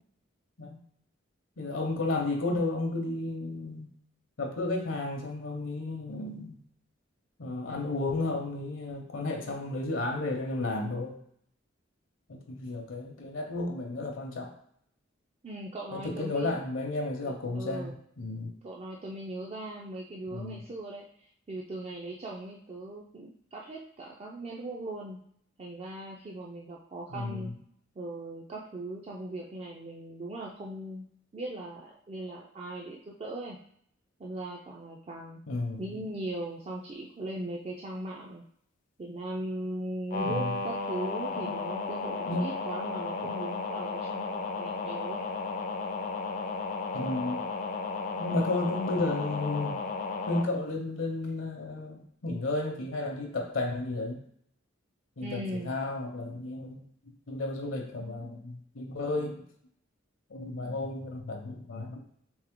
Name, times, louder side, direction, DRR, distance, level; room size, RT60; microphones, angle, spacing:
voice 1, 1.6-3.9 4.4-6.6 7.4-11.2 12.3-14.5 15.9-17.9 18.2-18.5 20.3-20.6 27.1-27.5 35.5-35.9 40.1-40.6 41.2-41.5 42.3-42.5 46.9-47.4 48.2-49.8 50.3-54.2 55.2-56.8 57.3-59.4 60.3-62.0, left 2 dB, 70° left, 2 dB, 0.7 m, -33 dB
voice 2, 15.4-16.5 17.3-17.9 18.6-21.0 21.5-25.2 25.6-27.5 28.0-31.1 31.3-33.6 34.2-35.4 35.8-38.4 39.0-45.2 55.2-55.7, right 1 dB, 30° right, -2 dB, 0.4 m, -39 dB
sound 1, 40.1-50.5, left 4 dB, 40° left, 0.4 m, -34 dB
3.5 x 3.2 x 3.6 m, 0.66 s
head